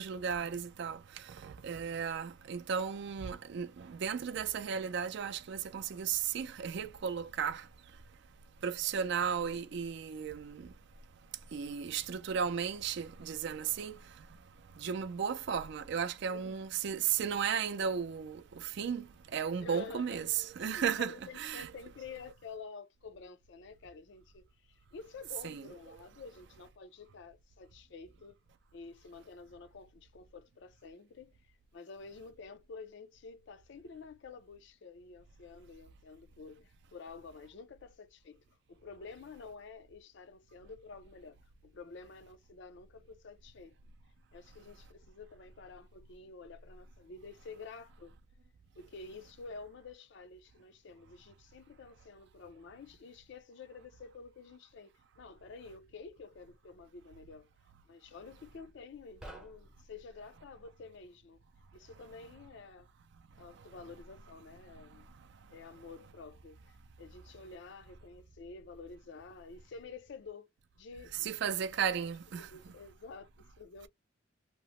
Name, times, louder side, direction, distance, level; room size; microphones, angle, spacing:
voice 1, 0.0-7.7 8.6-10.7 11.5-14.0 14.8-19.1 19.3-21.7 25.4-25.7 71.2-72.5, right 7 dB, 60° right, 0.4 m, -35 dB
voice 2, 16.2-16.6 19.6-20.3 20.6-28.4 28.7-41.4 41.6-43.8 44.3-48.1 48.8-57.5 57.9-61.4 61.7-62.9 63.4-65.1 65.5-70.5 70.8-71.3 72.3-73.9, left 4 dB, 60° left, 0.4 m, -50 dB
sound 1, 59.1-60.7, right 1 dB, 5° right, 0.5 m, -52 dB
2.9 x 2.0 x 2.9 m
head